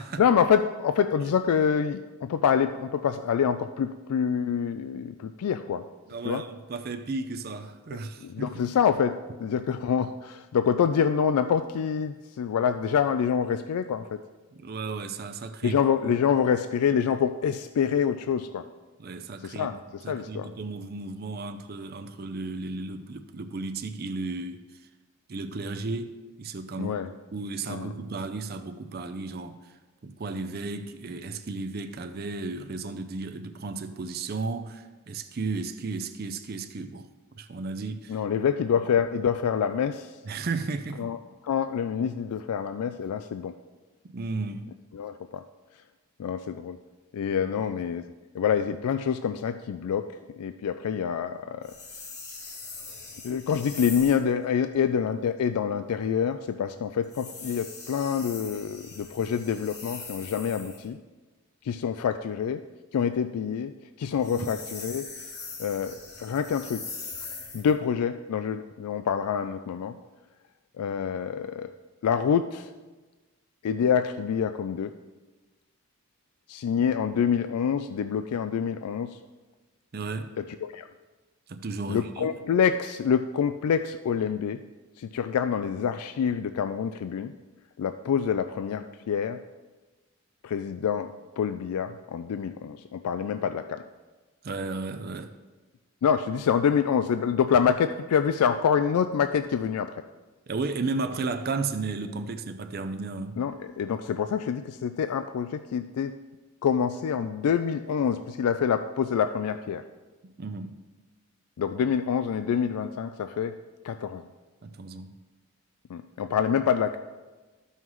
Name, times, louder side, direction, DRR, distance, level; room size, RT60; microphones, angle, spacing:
voice 1, 0.2-5.9 6.2-6.4 8.2-14.2 15.6-18.6 19.4-19.7 20.1-20.5 26.8-27.1 27.7-27.9 38.1-40.2 41.0-41.2 41.4-43.5 44.9-45.4 46.2-46.8 47.1-48.0 48.3-50.1 50.4-51.7 53.2-61.0 61.6-62.6 62.9-63.7 64.0-65.0 65.6-66.8 67.5-70.0 70.8-71.7 72.0-72.7 73.6-74.9 76.5-79.2 80.6-80.9 81.9-84.6 85.0-87.3 87.8-89.4 90.4-93.8 96.0-99.9 103.4-106.1 106.6-109.8 111.6-113.6 113.8-114.2 115.9-117.0, left 7 dB, 90° left, 10 dB, 0.3 m, -26 dB
voice 2, 6.1-8.7 14.5-16.1 19.0-19.8 20.0-24.6 25.3-26.1 26.4-27.0 27.3-29.7 30.0-37.1 37.3-38.2 40.2-41.2 44.1-44.7 47.4-47.5 64.4-64.5 79.9-80.3 81.5-82.3 94.4-95.3 100.5-103.4 110.2-110.8 114.6-115.1, right 3 dB, 45° right, 7 dB, 0.5 m, -34 dB
sound 1, 51.6-54.3 57.0-60.9 64.1-67.8, left 4 dB, 45° left, 1.4 m, -41 dB
14.0 x 5.6 x 3.1 m, 1.2 s
head